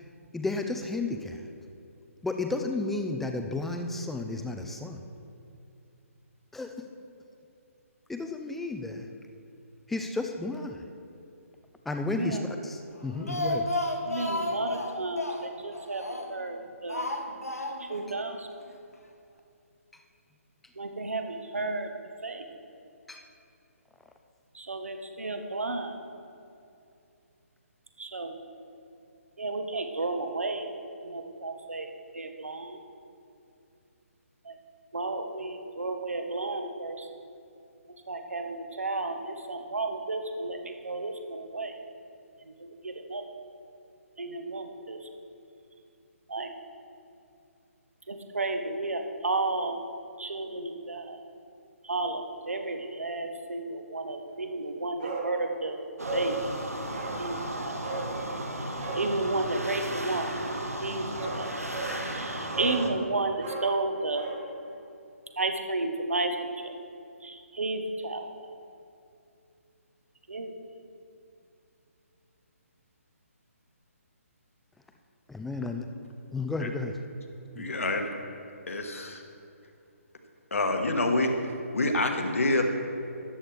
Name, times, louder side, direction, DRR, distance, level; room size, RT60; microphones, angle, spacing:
voice 1, 0.3-1.4 2.2-5.0 6.5-6.9 8.1-9.1 9.9-10.8 11.9-13.7 23.1-23.2 75.3-75.9 76.3-77.0 77.6-77.7, left 2 dB, ahead, 5 dB, 0.4 m, -32 dB
voice 2, 12.1-12.4 14.1-17.1 17.8-18.5 20.8-21.9 22.2-22.5 24.5-26.0 28.0-28.4 29.4-30.7 31.0-32.8 34.4-34.6 34.9-37.1 38.1-41.7 42.5-43.3 44.2-45.1 46.3-46.5 48.1-49.8 50.2-51.2 51.8-56.5 57.2-58.1 59.0-60.4 60.8-61.7 62.1-64.3 65.4-66.7 67.2-68.3 70.3-70.5, right 2 dB, 65° right, 6 dB, 1.1 m, -32 dB
Speech, 13.0-16.5 16.9-18.0 18.3-18.4 18.7-18.8, left 2 dB, 80° left, 1.2 m, -32 dB
Bark, 55.0-55.3 55.6-55.7 56.0-56.3 56.9-57.2 57.8-58.1 58.7-59.0 60.6-60.7 61.1-61.4 61.7-61.9 62.5-62.8 63.3-64.4 64.7-64.8, right 2 dB, 35° right, 2.4 m, -35 dB
sound 1, 56.0-62.9, right 1 dB, 80° right, 1.5 m, -35 dB
voice 3, 77.6-78.1 78.7-79.2 80.5-81.3 81.7-82.6, left 2 dB, 65° left, 4 dB, 1.3 m, -27 dB
13.0 x 10.0 x 3.3 m, 2.6 s
figure-of-eight pair, 140°, 8 cm